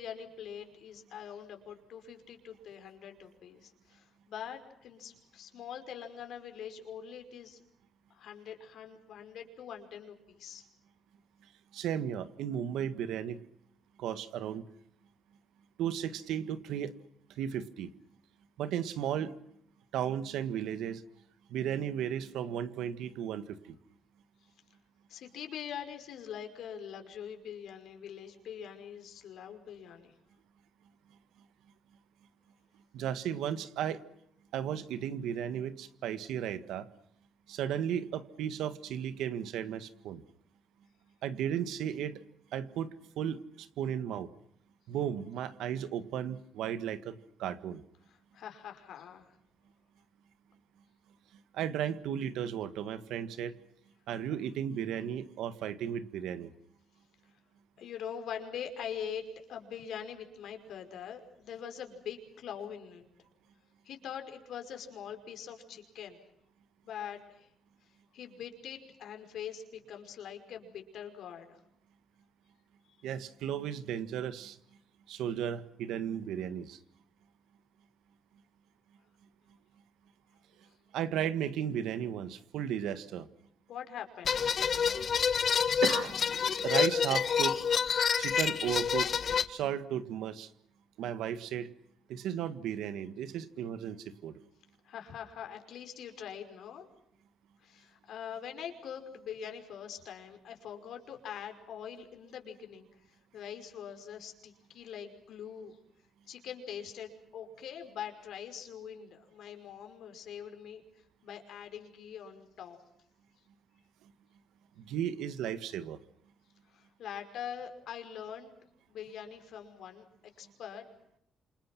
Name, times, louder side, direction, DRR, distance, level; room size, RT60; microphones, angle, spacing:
voice 1, 0.0-7.6 8.1-10.7 25.1-30.1 48.1-49.3 57.8-63.1 63.8-66.2 66.8-67.5 68.1-71.6 83.7-84.5 94.8-96.9 97.6-105.8 106.3-110.8 111.2-112.8 116.7-118.5 118.9-120.1 120.4-120.8, left 8 dB, 70° left, 5 dB, 5.5 m, -43 dB
voice 2, 11.7-13.4 14.0-14.6 15.8-16.9 17.3-17.9 18.6-19.3 19.9-21.0 21.5-23.8 32.9-34.0 34.5-36.9 37.5-40.2 41.2-42.2 42.5-44.3 44.9-47.8 51.5-53.6 54.1-56.5 73.0-74.6 75.1-76.8 80.9-83.3 84.7-85.1 85.8-86.3 86.6-87.6 88.2-89.1 89.5-90.5 91.0-91.7 92.1-94.4 114.8-116.0, right 9 dB, 90° right, 12 dB, 1.7 m, -35 dB
sound 1, 84.3-89.4, left 7 dB, 45° left, 1.4 m, -28 dB
28.0 x 27.0 x 6.0 m, 0.74 s
cardioid pair, 130°, 0 cm